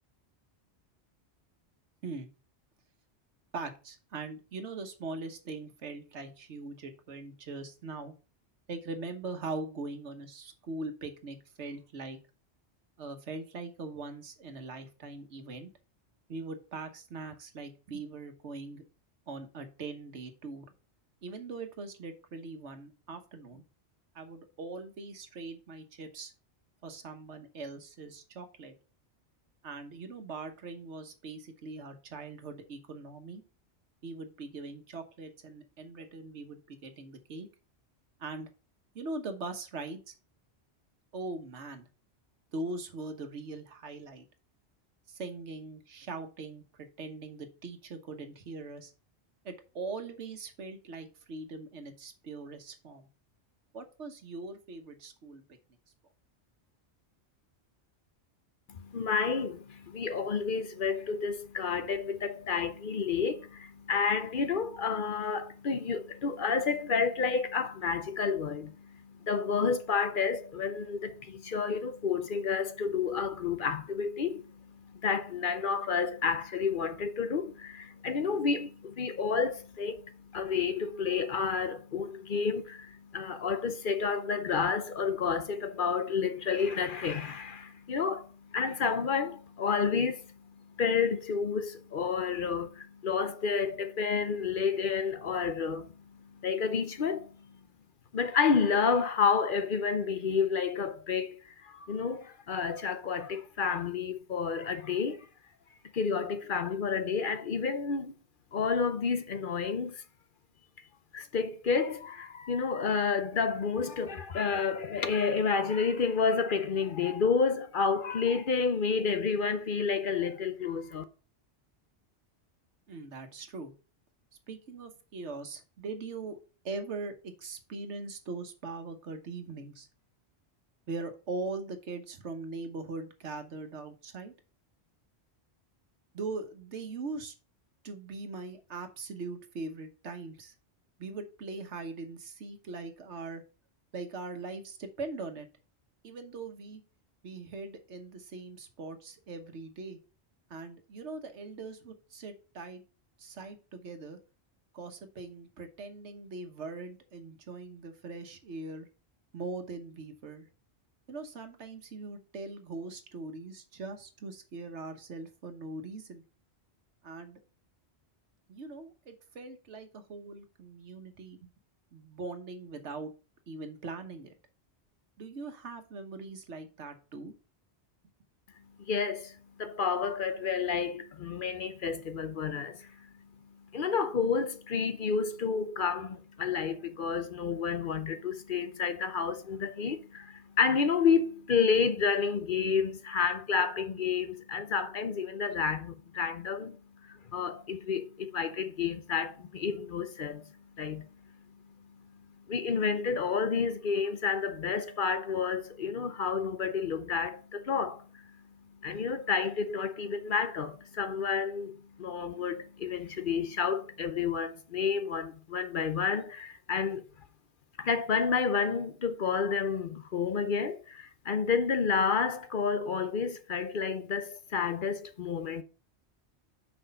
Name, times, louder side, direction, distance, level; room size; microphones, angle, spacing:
voice 1, 3.5-8.1 8.7-12.2 13.0-15.7 16.3-18.8 19.3-20.6 21.2-23.6 24.1-26.3 26.8-28.7 29.6-33.4 34.0-37.5 38.2-38.5 38.9-40.1 41.1-41.9 42.5-44.2 45.1-48.9 49.4-53.1 53.7-55.4 122.9-123.7 124.5-126.4 126.6-129.9 130.9-134.3 136.1-137.3 137.8-140.5 141.0-143.4 143.9-145.5 146.0-146.8 147.2-150.0 150.5-152.8 153.2-154.2 154.7-158.9 159.3-160.5 161.1-166.2 167.0-167.4 168.5-171.5 171.9-173.1 173.5-174.3 175.2-177.3, right 3 dB, 85° right, 1.4 m, -41 dB
voice 2, 58.7-90.3 90.8-95.9 96.3-97.3 98.1-105.3 105.9-108.1 108.5-110.0 111.1-121.0 178.8-183.1 183.7-200.5 200.8-201.1 202.5-208.4 208.8-217.0 217.8-225.6, left 5 dB, 55° left, 0.8 m, -30 dB
6.2 x 4.9 x 5.2 m
omnidirectional pair, 1.1 m